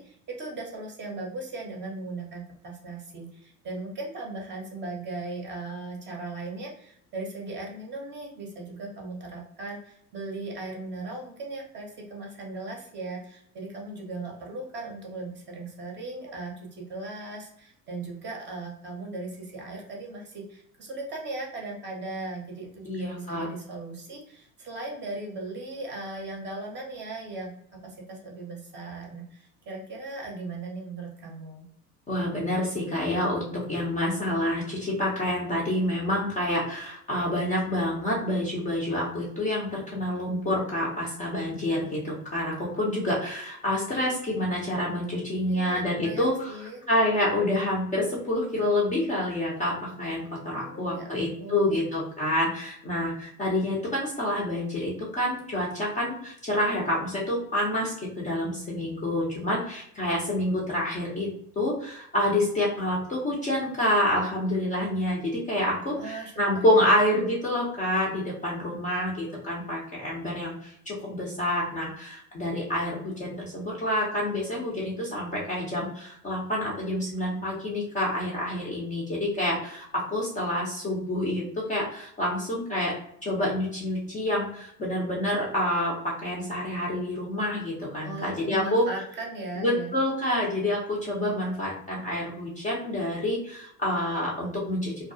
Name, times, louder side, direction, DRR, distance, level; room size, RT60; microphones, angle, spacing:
voice 1, 0.0-27.5 27.8-31.6 45.5-46.8 50.5-51.9 65.9-66.4 66.7-67.0 88.0-89.9, right 2 dB, 25° right, 0 dB, 0.7 m, -38 dB
voice 2, 22.9-23.5 32.1-46.6 46.9-61.3 61.6-82.9 83.2-88.8 89.6-95.1, left 1 dB, 20° left, -5 dB, 0.5 m, -28 dB
2.3 x 2.2 x 2.4 m, 0.70 s
figure-of-eight pair, 70°, 44 cm